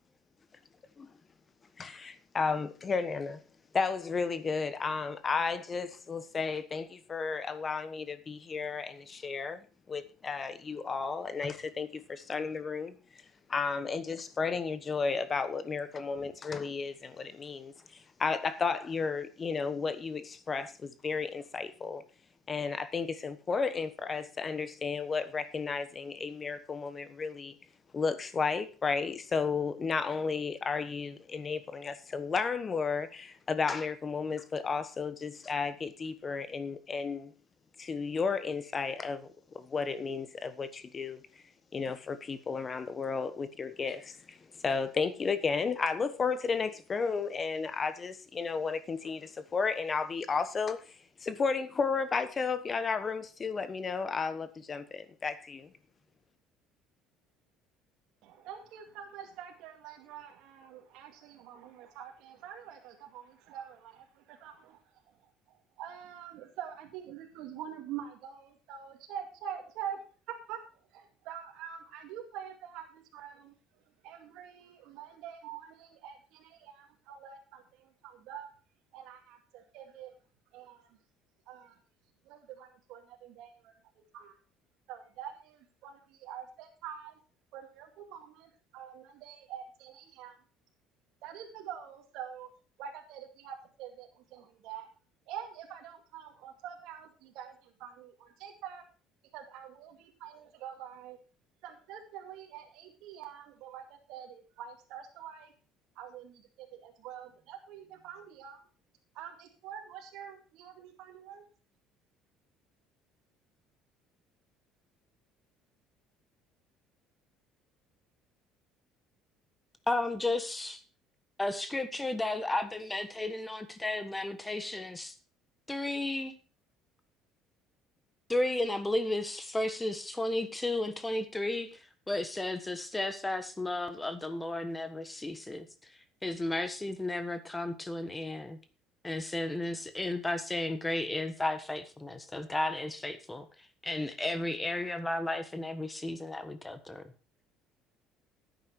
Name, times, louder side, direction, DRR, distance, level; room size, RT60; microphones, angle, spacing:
voice 1, 1.8-3.4 3.7-12.9 13.5-22.0 22.5-27.5 27.9-37.3 37.8-41.2 41.7-55.7, left 5 dB, 35° left, 13 dB, 1.2 m, -33 dB
voice 2, 58.2-65.2 65.5-70.0 70.3-70.6 70.9-73.5 74.0-78.5 78.9-80.1 80.5-81.0 81.5-81.8 82.2-83.7 84.1-84.4 84.9-87.2 87.5-90.4 91.2-92.5 92.8-94.9 95.3-98.8 99.3-101.2 101.6-105.5 106.0-108.7 109.1-111.4, right 9 dB, 75° right, 3 dB, 2.3 m, -45 dB
voice 3, 119.9-120.8 121.4-125.1 125.7-126.3 128.3-131.8 132.1-135.6 136.2-138.6 139.0-143.5 143.8-147.0, left 2 dB, 15° left, 10 dB, 1.4 m, -33 dB
11.0 x 9.2 x 4.5 m, 0.36 s
supercardioid pair, 80°, 0 cm